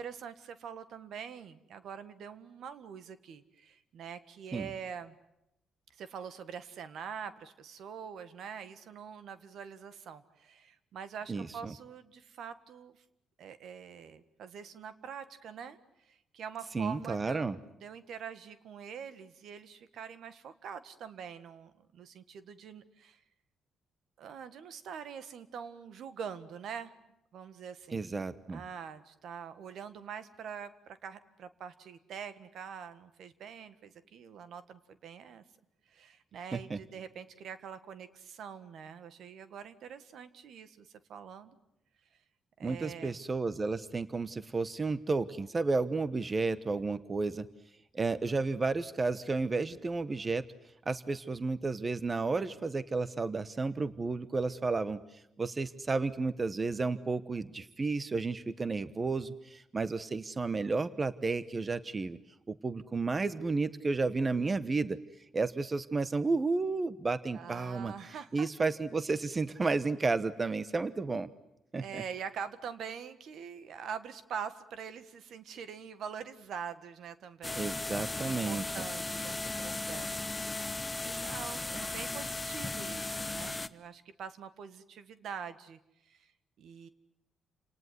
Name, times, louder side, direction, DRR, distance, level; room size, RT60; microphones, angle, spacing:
voice 1, 0.0-5.2 5.9-13.0 13.4-15.8 16.0-17.5 17.8-23.2 24.2-26.9 27.3-28.1 28.5-35.4 35.9-41.6 42.6-43.2 67.3-68.5 71.8-80.5 81.0-85.8 86.0-86.3 86.6-86.9, right 7 dB, 70° right, 13 dB, 1.6 m, -44 dB
voice 2, 11.3-11.7 16.7-17.6 27.9-28.6 36.5-36.8 42.6-47.5 47.9-50.4 50.9-62.2 62.5-65.0 65.3-71.3 71.7-72.0 77.6-78.8, right 3 dB, 30° right, 15 dB, 1.0 m, -32 dB
sound 1, 77.4-83.7, left 2 dB, 15° left, 1.0 m, -36 dB
29.0 x 19.0 x 9.5 m, 0.85 s
cardioid pair, 90°, 0 cm